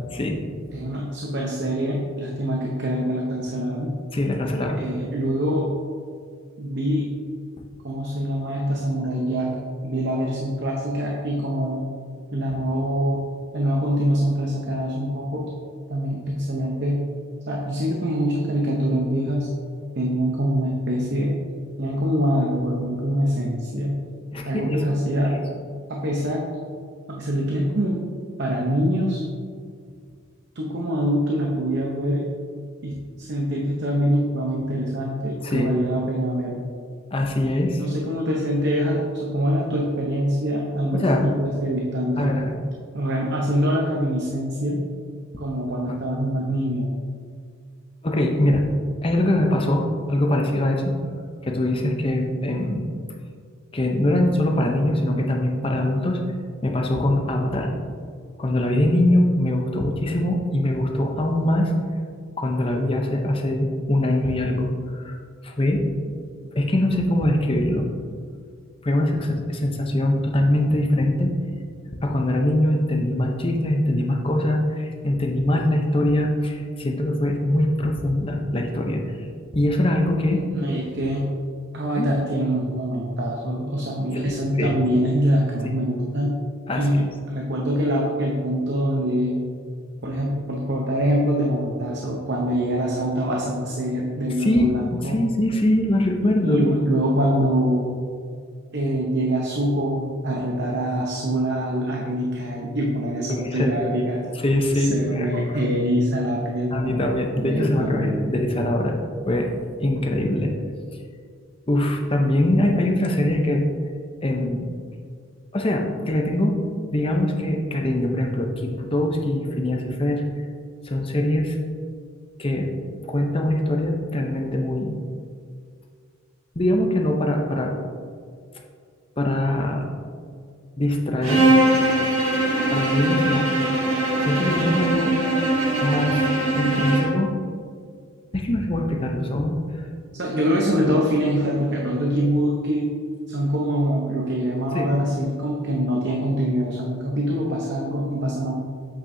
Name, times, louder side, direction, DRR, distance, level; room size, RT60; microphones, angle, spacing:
voice 1, 0.7-3.9 4.8-5.7 6.6-7.1 7.8-9.6 9.8-11.9 12.3-13.2 13.5-15.5 15.9-17.0 17.5-19.5 20.0-21.4 21.8-24.0 24.4-25.4 25.9-26.4 27.1-28.0 28.4-29.2 30.5-32.2 32.8-36.6 37.8-42.4 42.9-44.8 45.4-46.9 80.3-81.3 81.7-86.4 86.8-89.4 90.0-95.2 96.4-97.9 98.7-104.2 104.7-107.0 107.4-108.3 140.1-142.9 143.3-148.5, equal, 50° right, -2 dB, 0.7 m, -24 dB
voice 2, 4.1-4.8 7.6-7.7 24.3-24.8 25.2-25.4 35.4-35.7 37.1-37.9 40.9-41.2 42.2-42.5 48.0-48.6 49.0-50.9 51.4-52.9 53.7-56.2 56.6-57.7 58.4-61.7 62.4-65.2 65.4-65.8 66.5-67.8 68.8-71.3 72.0-79.3 79.5-80.4 82.0-82.1 84.1-85.0 86.7-87.1 94.4-96.8 103.3-104.0 104.4-105.3 106.7-108.9 109.3-110.5 111.7-113.6 114.2-114.7 115.5-116.6 116.9-120.2 120.8-121.6 122.4-122.7 123.1-125.0 126.6-127.7 129.2-129.9 130.8-131.5 132.7-133.5 134.2-135.2 135.8-136.2 136.5-137.3 138.3-139.6 144.7-144.9, left 1 dB, 25° left, 2 dB, 0.6 m, -22 dB
Bowed string instrument, 131.2-137.2, right 1 dB, 80° right, 1.7 m, -21 dB
8.3 x 6.0 x 2.7 m, 2.1 s
head